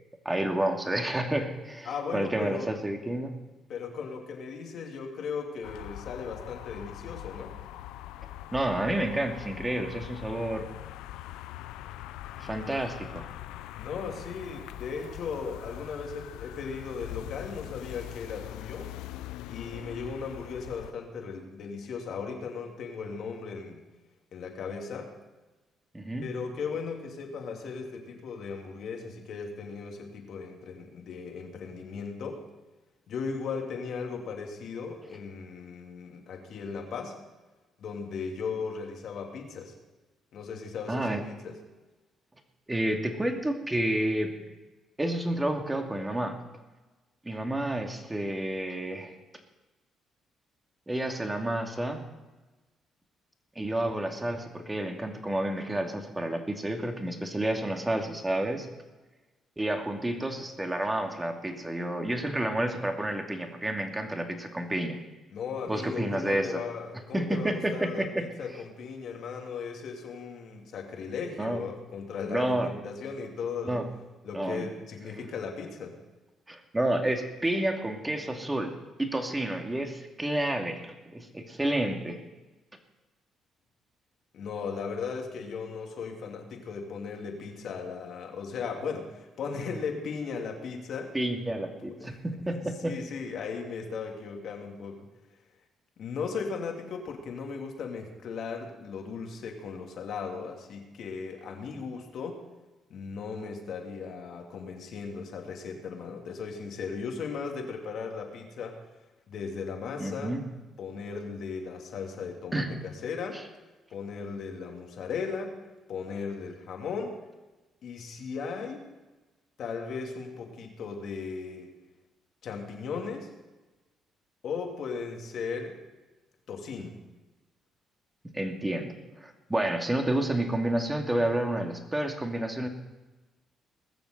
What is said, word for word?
Ahí lo vamos a dejar Ah, con el bueno, tema de la salsa pero, vikinga. pero con lo que me dices, yo creo que sale bastante delicioso, ¿no? No, a mí me encanta, es increíble, o sea, es un sabor fantástico. No, sí, de hecho, alguna vez he, he pedido del local, no sabía que era tuyo, y me llegó una hamburguesa bastante re- deliciosa. Ahorita no tengo el nombre en, en la cabeza, Ujú. pero qué bueno que sepas hacer este tipo de hamburguesas y que hayas tenido ese tipo de, empre- de emprendimiento. Yo igual tenía algo parecido en, aquí en La Paz, donde yo realizaba pizzas. No sé si sabes hacer Ah, pizzas. eh, te cuento que eso es un trabajo que hago con mi mamá. Mi mamá, este, ella hace la masa y yo hago la salsa porque a ella le encanta cómo a mí me queda la salsa para la pizza. Yo creo que mi especialidad son las salsas, ¿sabes? Y a juntitos, este, la armamos la pizza. Yo, yo siempre la molesto para ponerle piña porque a mí me encanta la pizza con piña. No, ¿Vos qué amigo, opinas de ¿cómo te eso? va, cómo te va a gustar la pizza con piña, hermano? Ese es un sacrilegio, ¿ah? No, Contra la no, alimentación y todo no, lo que no. significa la pizza. No, es piña con queso azul y tocino y es clave, es excelente. No, la verdad es que yo no soy fanático de ponerle pizza a la... O sea, bueno, ponerle piña a la pizza. Piña la pizza. Sí, sí, ahí me estaba equivocando un poco. No soy fanático porque no me gusta mezclar lo dulce con lo salado, así que a mi gusto no me estaría convenciendo esa receta, hermano. Te soy sincero, yo soy más de preparar la pizza desde la Ujú. masa, ponerle la salsa de tomate casera, ponerle la mozzarella, ponerle el jamón y si hay tal vez un poquito de champiñones o pueden ser tocino. Entiendo. Bueno, si no te gusta mi combinación, te voy a hablar de una de las peores combinaciones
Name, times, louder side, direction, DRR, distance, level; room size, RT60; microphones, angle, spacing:
voice 1, 0.2-3.3 8.5-10.7 12.4-13.3 25.9-26.3 40.9-41.2 42.7-44.3 45.0-46.4 47.2-49.1 50.9-52.0 53.6-58.7 59.6-65.0 65.7-66.6 67.1-68.3 71.4-71.6 72.3-72.7 73.6-73.8 74.3-74.7 76.5-82.2 91.1-93.0 110.0-110.4 112.5-112.7 128.3-132.7, right 1 dB, 15° right, 4 dB, 2.5 m, -30 dB
voice 2, 1.8-2.7 3.7-7.6 13.7-18.9 19.5-23.8 24.3-25.1 26.2-32.4 33.1-37.2 37.8-39.7 40.3-41.6 65.3-73.8 74.2-76.0 84.3-91.1 92.0-92.2 92.8-95.0 96.0-102.4 102.9-108.8 109.3-110.3 110.8-113.4 113.9-115.6 115.9-117.1 117.8-118.9 119.6-121.7 122.4-123.3 124.4-125.8 126.5-127.0, left 5 dB, 70° left, 2 dB, 2.7 m, -37 dB
sound 1, 5.6-20.9, left 14 dB, 85° left, 0.5 m, -42 dB
20.0 x 7.1 x 6.7 m, 1.2 s
supercardioid pair, 65°, 0 cm